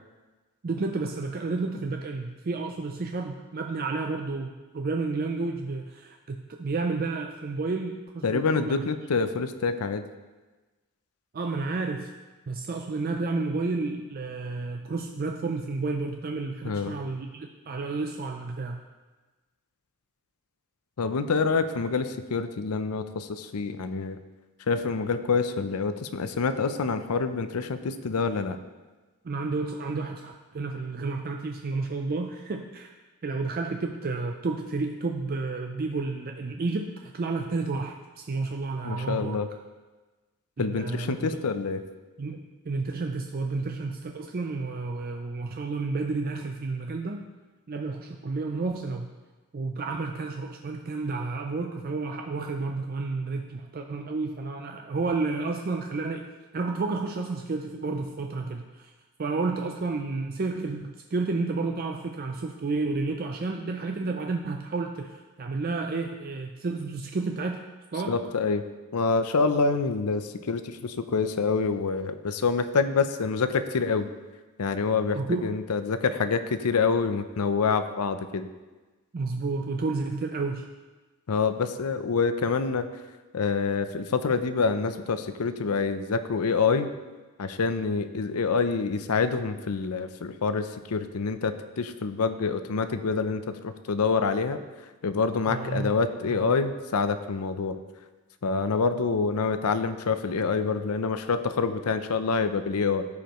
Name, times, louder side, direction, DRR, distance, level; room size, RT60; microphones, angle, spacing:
voice 1, 0.6-8.9 11.3-12.1 12.5-18.8 29.2-33.0 33.2-39.4 40.6-41.3 42.2-47.2 47.7-49.1 49.5-58.9 59.2-67.6 67.9-68.2 75.1-75.6 79.1-80.7 95.5-95.9 96.2-96.4, right 3 dB, 40° right, 3 dB, 0.4 m, -31 dB
voice 2, 8.2-10.0 16.6-16.9 21.0-24.2 24.7-28.6 38.8-39.5 40.6-41.8 68.1-68.6 68.9-74.1 74.6-78.5 81.3-82.9 83.3-86.9 87.4-94.6 95.0-97.8 98.4-103.1, left 4 dB, 80° left, 10 dB, 0.6 m, -26 dB
14.5 x 5.1 x 3.0 m, 1.2 s
head